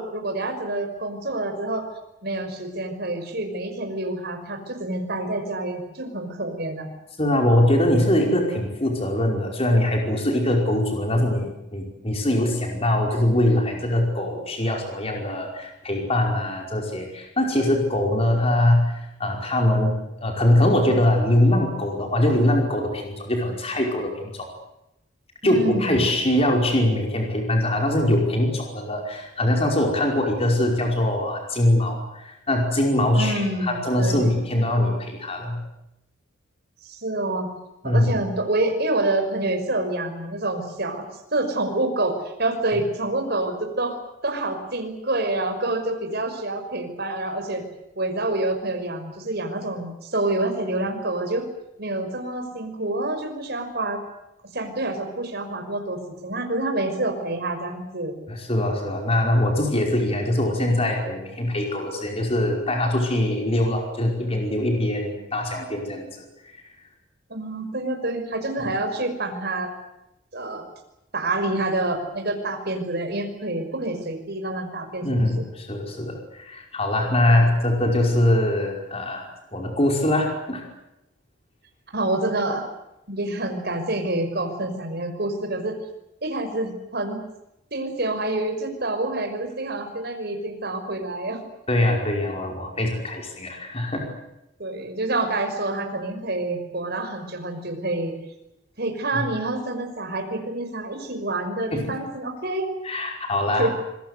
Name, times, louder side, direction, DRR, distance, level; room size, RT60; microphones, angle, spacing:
voice 1, 0.0-1.9 2.2-6.9 25.4-26.0 33.1-34.4 36.9-37.5 37.8-41.0 41.3-47.6 48.0-51.5 51.8-54.0 54.5-58.2 67.3-69.7 70.3-70.6 71.1-75.3 77.3-77.4 81.9-82.6 83.1-85.8 86.2-87.2 87.7-91.4 94.6-98.1 98.8-102.6 103.5-103.7, right 2 dB, 50° right, 4 dB, 5.7 m, -27 dB
voice 2, 7.2-24.4 25.4-35.6 37.8-38.1 58.3-66.2 68.6-68.7 75.0-79.3 79.5-80.6 91.7-94.1 99.1-99.2 101.7-102.0 102.8-103.7, left 1 dB, 30° left, 1 dB, 5.2 m, -22 dB
26.5 x 22.0 x 8.2 m, 0.86 s
head